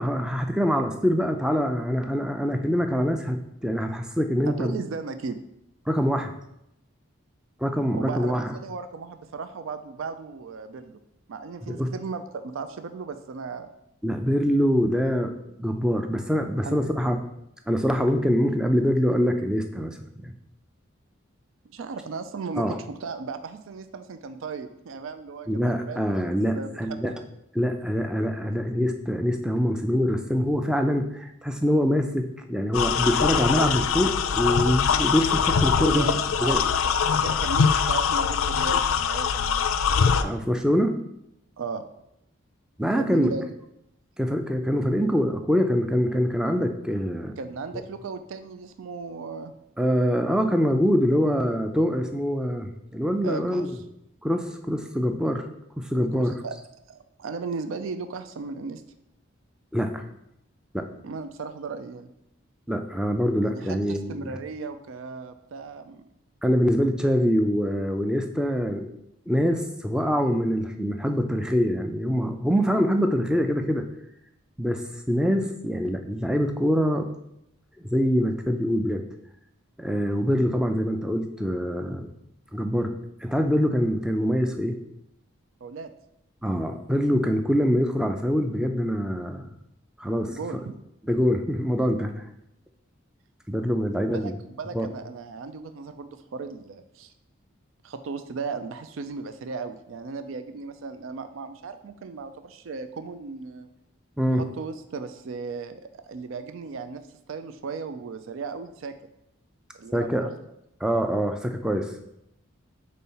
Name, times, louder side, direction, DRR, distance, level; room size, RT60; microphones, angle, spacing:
voice 1, 0.0-4.7 5.9-6.3 7.6-8.6 11.7-11.9 14.0-17.2 17.7-20.0 20.2-20.3 22.6-22.8 25.5-27.1 27.5-36.1 36.4-36.6 40.2-41.0 42.8-43.4 44.2-47.3 47.7-47.8 49.8-53.8 54.2-55.5 55.8-56.4 59.7-60.1 60.7-60.9 62.7-64.3 66.4-68.9 69.3-73.9 74.6-77.1 77.9-79.0 79.8-82.1 82.5-84.8 86.4-89.5 90.0-90.4 91.0-92.2 93.5-94.3 94.7-94.9 104.2-104.5 109.9-110.3 110.8-111.9, equal, 5° right, 5 dB, 0.4 m, -24 dB
voice 2, 4.5-5.4 7.9-11.0 11.3-13.7 16.6-16.8 21.7-27.0 35.8-36.6 36.9-40.3 41.6-41.8 43.0-43.6 47.4-49.5 53.2-53.7 55.9-56.6 56.9-58.8 61.0-62.1 63.5-66.0 85.6-85.9 90.1-90.8 94.0-97.1 97.8-103.7 104.4-107.0 107.3-108.9 109.8-110.3, right 4 dB, 75° right, 9 dB, 0.4 m, -36 dB
sound 1, 32.7-40.2, left 6 dB, 85° left, 0.4 m, -23 dB
4.3 x 4.3 x 5.4 m, 0.81 s
head